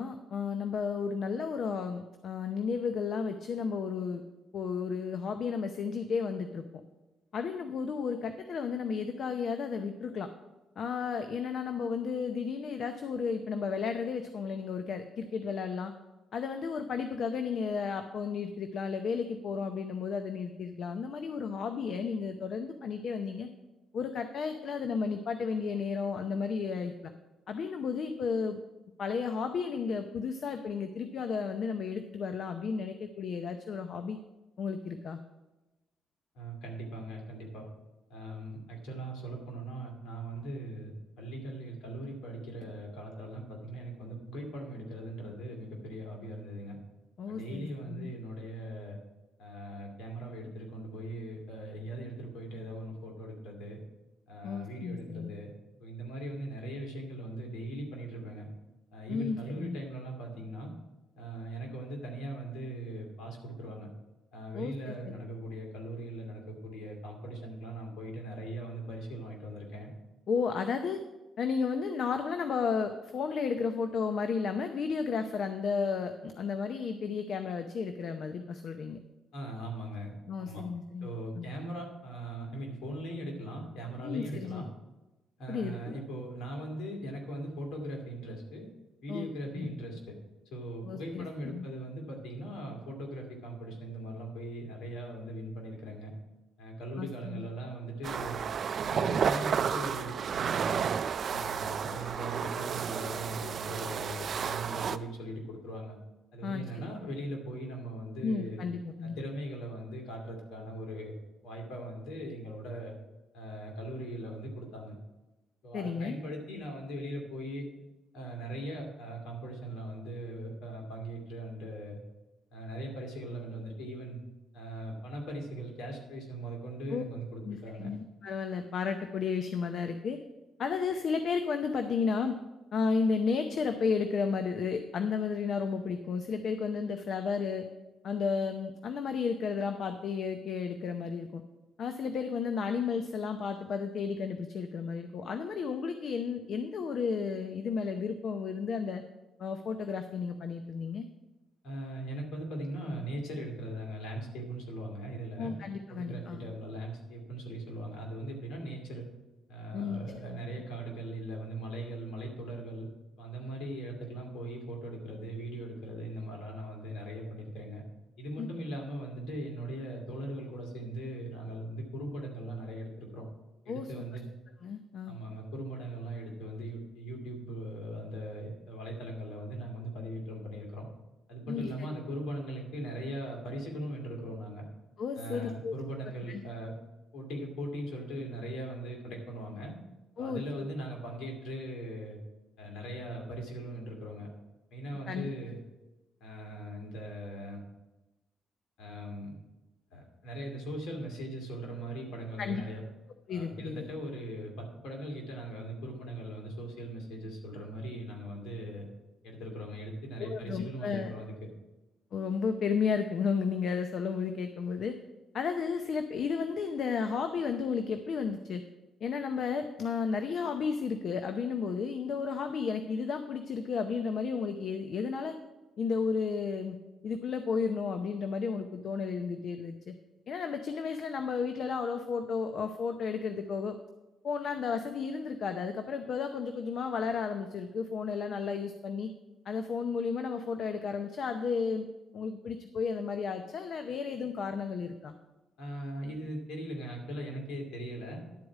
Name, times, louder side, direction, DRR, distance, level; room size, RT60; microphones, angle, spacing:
voice 1, 0.0-4.2 4.5-6.6 7.3-10.3 10.8-15.9 16.3-23.5 23.9-27.1 27.5-28.6 29.0-34.2 34.6-35.2 47.2-48.1 54.4-55.3 59.1-59.8 64.5-65.1 70.3-71.0 71.4-79.0 80.3-81.1 81.3-81.5 84.0-84.6 85.5-86.0 89.1-89.3 89.6-89.7 90.8-91.6 97.0-97.5 106.4-106.6 108.2-109.2 115.7-116.1 126.9-127.0 127.4-130.2 130.6-132.4 132.7-137.7 138.0-141.4 141.8-149.0 149.4-151.1 155.4-156.5 159.7-160.0 160.3-160.4 168.4-168.5 173.7-174.0 174.6-175.1 181.5-181.6 185.0-185.7 186.3-186.4 190.2-190.7 195.1-195.3 202.4-202.6 203.3-203.9 210.2-211.1 212.1-215.0 215.3-218.6 219.0-225.3 225.8-226.8 227.0-229.9 230.3-233.8 234.2-239.1 239.5-241.9 242.1-245.1, left 5 dB, 60° left, 8 dB, 0.7 m, -33 dB
voice 2, 36.3-37.6 38.1-40.9 41.2-46.8 47.3-49.0 49.4-53.8 54.3-55.5 55.8-58.5 58.9-60.7 61.2-63.9 64.3-69.9 79.3-80.1 80.4-80.6 81.0-84.7 85.4-88.7 89.0-90.1 90.5-96.1 96.6-98.4 98.8-100.9 101.3-106.0 106.3-108.6 109.0-111.1 111.4-113.0 113.3-114.9 115.6-117.6 118.1-122.0 122.5-124.2 124.5-127.9 151.6-155.5 155.9-159.0 159.5-162.9 163.2-167.8 168.2-173.3 173.6-174.3 175.1-180.9 181.3-184.6 185.2-186.7 187.1-189.7 190.2-192.2 192.6-194.3 194.7-195.6 196.2-197.6 198.8-199.3 199.9-202.8 203.3-208.9 209.2-211.5 245.6-248.2, right 1 dB, 85° left, 1 dB, 2.6 m, -40 dB
sound 1, 98.0-105.0, right 7 dB, 55° right, 0.4 m, -32 dB
11.0 x 4.7 x 7.4 m, 1.1 s
cardioid pair, 90°, 0 cm